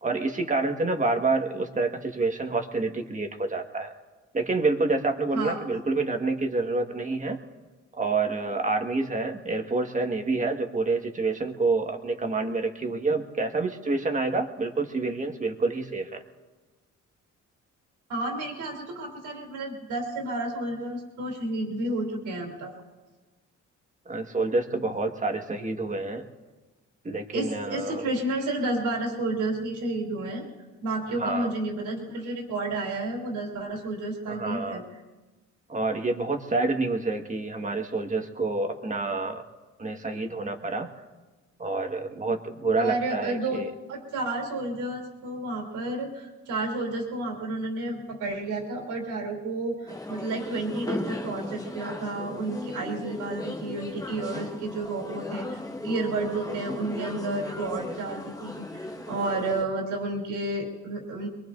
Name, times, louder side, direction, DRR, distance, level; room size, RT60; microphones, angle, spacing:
voice 1, 0.0-3.9 4.3-7.4 8.0-16.1 24.1-26.2 27.0-28.1 31.1-31.5 34.3-34.8 35.7-39.4 39.8-41.0 41.6-43.7, right 3 dB, 25° right, 3 dB, 1.6 m, -28 dB
voice 2, 18.1-22.7 27.3-30.4 30.8-34.8 42.8-43.6 43.9-61.3, right 2 dB, 80° right, 0 dB, 3.6 m, -31 dB
sound 1, 49.9-59.6, left 2 dB, 10° left, 1.3 m, -36 dB
24.0 x 22.5 x 2.6 m, 1.2 s
cardioid pair, 90°, 30 cm